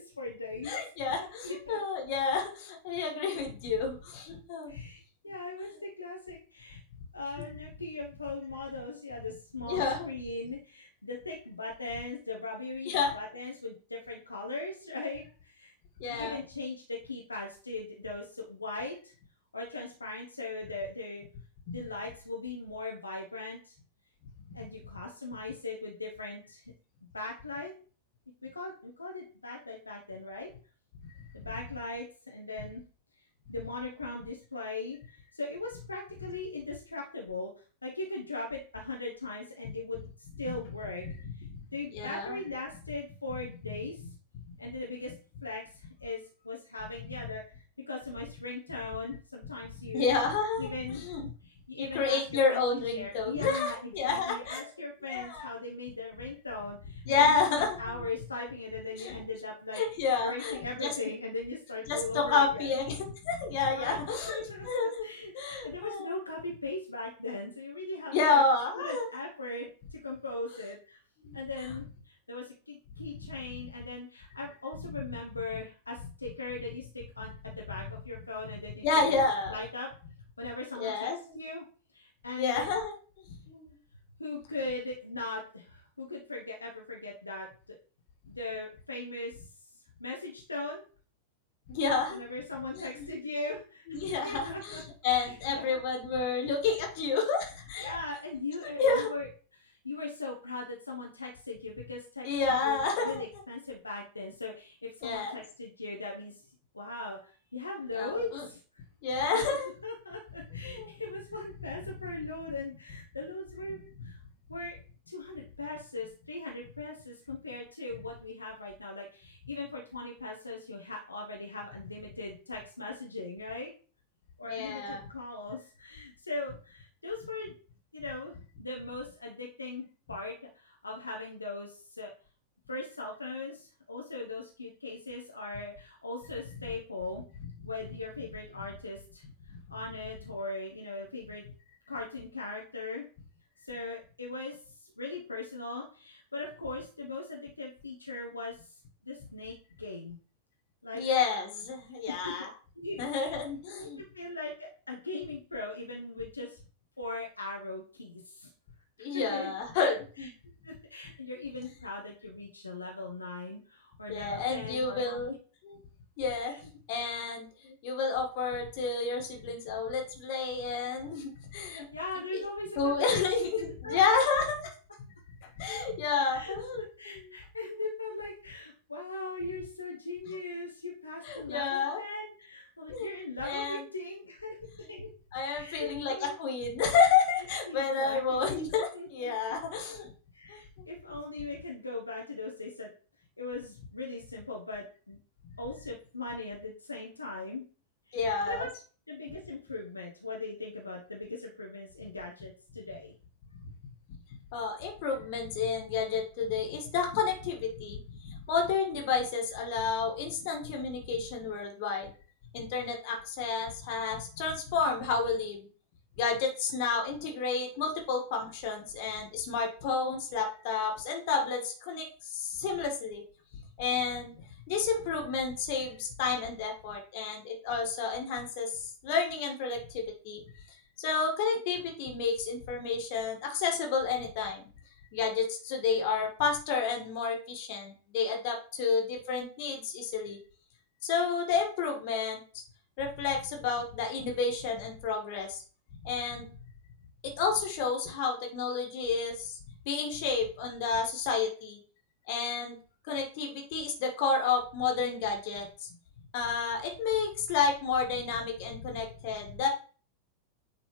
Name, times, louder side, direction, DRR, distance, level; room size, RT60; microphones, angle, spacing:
voice 1, 0.0-0.7 1.0-1.8 4.7-6.8 7.1-15.7 16.1-18.9 19.5-21.2 21.7-23.7 24.5-26.6 27.1-27.7 28.4-30.5 31.3-32.8 33.5-35.0 35.3-37.5 37.8-41.0 41.3-41.5 41.7-44.0 44.6-45.1 45.4-47.5 47.9-50.1 50.6-51.1 51.4-59.8 60.2-62.8 63.6-64.7 65.0-68.4 68.8-71.0 71.3-79.9 80.4-81.6 81.9-82.6 84.2-87.8 88.3-89.4 90.0-90.8 92.1-94.8 95.2-95.8 97.8-99.3 99.5-106.3 106.7-108.6 109.1-109.5 109.8-114.2 114.5-114.8 115.1-123.7 124.4-127.5 127.9-132.1 132.7-137.2 137.6-139.2 139.7-141.4 141.9-143.0 143.6-150.2 150.8-151.0 152.1-152.4 152.8-153.3 153.7-156.6 157.0-158.5 159.0-159.5 160.2-160.3 160.6-165.2 166.4-166.6 171.7-174.2 176.3-184.6 184.9-185.1 185.5-186.4 187.7-188.6 188.9-189.3 190.3-192.9 193.4-195.2 195.6-197.6 198.1-198.7 199.1-203.1 203.6-203.7, left 3 dB, 80° left, 0 dB, 1.1 m, -39 dB
voice 2, 0.6-4.8 7.4-7.5 9.6-10.1 12.9-13.1 16.0-16.4 21.7-21.8 24.5-24.6 31.0-31.1 39.6-39.7 41.5-41.6 41.9-42.4 49.8-50.7 51.0-51.3 51.8-54.7 55.1-55.5 57.1-57.8 59.0-59.2 59.7-60.9 61.9-65.1 65.3-66.1 68.1-69.1 71.2-71.4 74.8-74.9 78.8-79.6 80.8-81.4 82.4-82.9 83.3-83.7 91.7-92.2 92.8-93.1 93.9-98.0 98.6-99.1 102.2-103.2 105.0-105.4 107.9-108.4 109.0-109.7 110.6-110.9 124.4-125.0 139.5-139.6 150.9-152.5 153.0-154.0 159.0-160.3 164.1-165.3 165.6-165.8 166.2-166.5 166.9-171.9 172.3-172.4 172.8-174.7 175.6-177.3 181.2-182.0 182.9-183.1 183.4-183.9 185.3-190.1 190.5-190.6 198.1-198.7 199.2-199.3 204.5-212.1 212.5-215.7 216.2-223.2 223.8-224.4 224.7-230.4 230.7-234.7 235.1-240.4 241.0-242.6 243.0-245.6 246.0-246.5 247.2-249.6 249.9-251.8 252.3-252.8 253.0-255.9 256.3-259.7, left 5 dB, 50° left, 2 dB, 1.8 m, -30 dB
9.5 x 3.9 x 3.3 m, 0.38 s
figure-of-eight pair, 90°, 0 cm